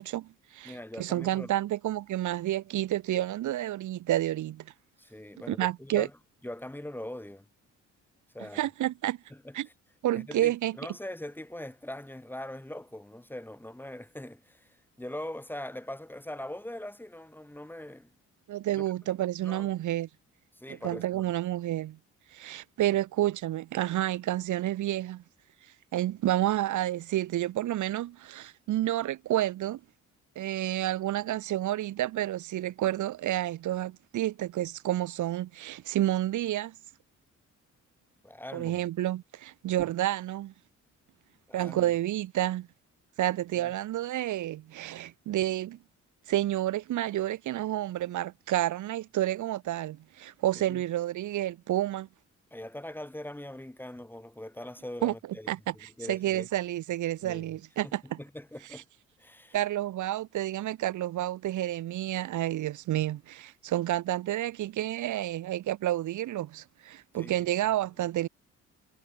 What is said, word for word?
Mira, yo que acá son mismo, cantantes como que más de aquí, te estoy hablando de ahorita, de ahorita. sí, bueno, yo, Más yo, que, yo a Camilo lo odio. O sea, ¿por ese tipo, qué? no sé, ese tipo es extraño, es raro, es loco, no sé, no, no me, yo lo, o sea, le paso, que- o sea, la voz de él así no, no, no me, No te no, gusta, parece una no, mujer, sí, te parece canta como una, una mujer. Pero escúchame, ajá, hay canciones viejas. Eh, Vamos a, a decirte, yo por lo menos no recuerdo eh, alguna canción ahorita, pero sí recuerdo eh, a estos artistas que es como son Simón Díaz, por claro, ejemplo, Giordano, Franco claro, De Vita. O sea, te estoy sí, hablando de, de señores mayores que no, hombre, marcaron la historia como tal. José sí. Luis Rodríguez, el Puma, Allá está la cartera mía brincando con- porque está la cédula metida ahí. Si se quiere quiere salir. salir, se quiere Sí. salir. Carlos Baute, dígame Carlos Baute, Jeremías, ay Dios mío, son cantantes de aquí que hay que aplaudirlos, porque Sí, han llegado sí. bastante.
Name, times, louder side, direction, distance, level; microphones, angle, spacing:
voice 1, 0.0-4.7 5.5-6.1 8.5-9.2 9.5-9.7 10.0-10.8 18.5-20.1 20.7-22.0 22.3-25.2 25.9-29.8 30.3-36.7 38.5-40.5 41.5-42.7 43.2-45.8 46.3-52.1 55.0-55.1 55.5-58.2 59.5-68.3, right 14 dB, 75° right, 1.5 m, -30 dB
voice 2, 0.6-1.5 5.0-6.1 6.4-7.5 8.3-8.6 9.3-9.5 10.1-18.1 18.8-18.9 19.4-19.8 20.5-21.3 38.2-38.9 41.5-41.9 43.5-43.7 50.7-50.8 52.5-55.5 55.7-56.5 57.2-57.5 57.8-58.8 59.2-59.6 67.1-67.5, left 1 dB, 5° left, 6.0 m, -42 dB
cardioid pair, 90°, 30 cm